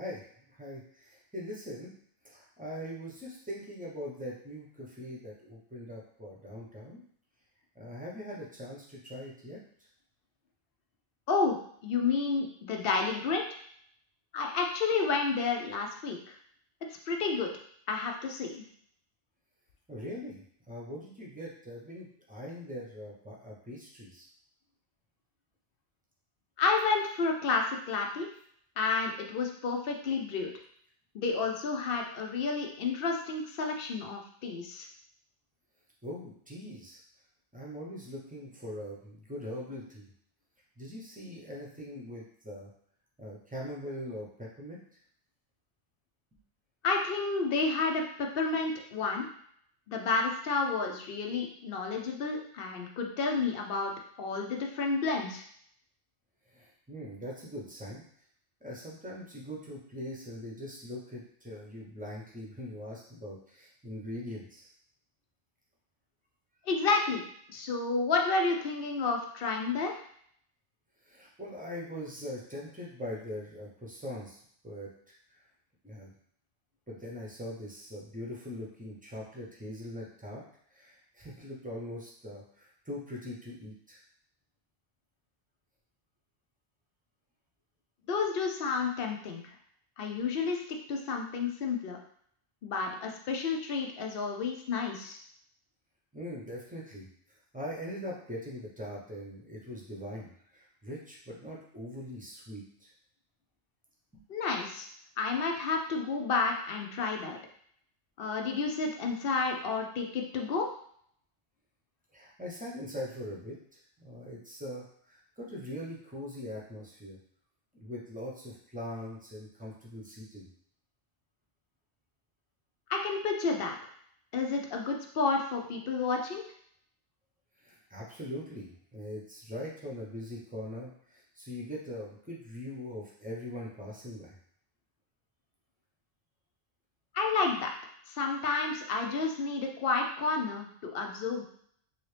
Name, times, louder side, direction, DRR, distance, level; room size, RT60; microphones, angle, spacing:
voice 1, 0.0-1.9 2.2-7.0 7.7-9.6 19.9-24.3 36.0-37.0 37.5-40.1 40.8-42.7 43.2-44.8 56.5-58.0 58.6-64.7 71.0-74.4 74.6-75.4 75.8-76.1 76.9-80.4 80.7-84.0 96.1-97.1 97.5-102.9 104.1-104.2 112.1-113.6 114.0-117.2 117.7-120.5 127.6-134.3, left 1 dB, 10° right, -3 dB, 0.7 m, -42 dB
voice 2, 11.8-13.4 14.3-16.4 17.1-17.5 17.9-18.6 26.6-28.3 28.8-30.5 31.1-34.9 46.8-49.3 49.9-53.9 54.2-55.4 66.7-67.2 67.5-69.9 88.1-89.4 90.0-92.0 92.6-95.2 104.3-104.9 105.2-107.4 108.2-110.7 122.9-123.7 124.3-126.4 137.1-137.7 138.1-141.4, left 4 dB, 65° left, 2 dB, 0.8 m, -30 dB
3.2 x 2.8 x 3.2 m, 0.63 s
omnidirectional pair, 1.1 m